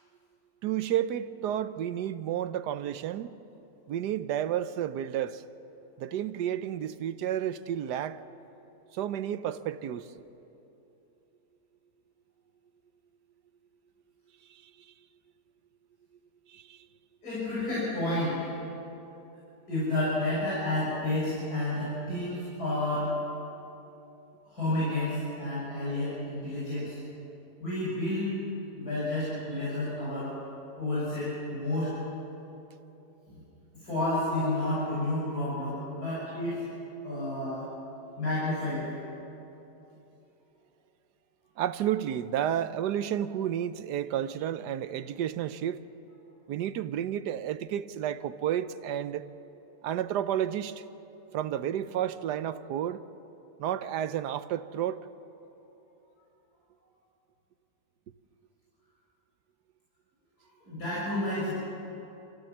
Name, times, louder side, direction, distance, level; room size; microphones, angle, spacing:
voice 1, 0.6-3.3 3.9-5.4 6.0-8.2 8.9-10.1 14.5-14.9 16.5-16.8 41.6-45.8 46.5-49.3 49.8-50.8 51.3-53.0 53.6-55.1, right 10 dB, 85° right, 1.3 m, -31 dB
voice 2, 17.2-18.4 19.7-23.1 24.4-27.0 27.6-28.3 28.8-30.3 30.8-31.9 33.3-33.4 33.7-36.6 37.0-37.7 38.2-38.9 60.6-61.6, left 1 dB, 65° left, 7.3 m, -30 dB
28.0 x 15.5 x 7.3 m
omnidirectional pair, 1.7 m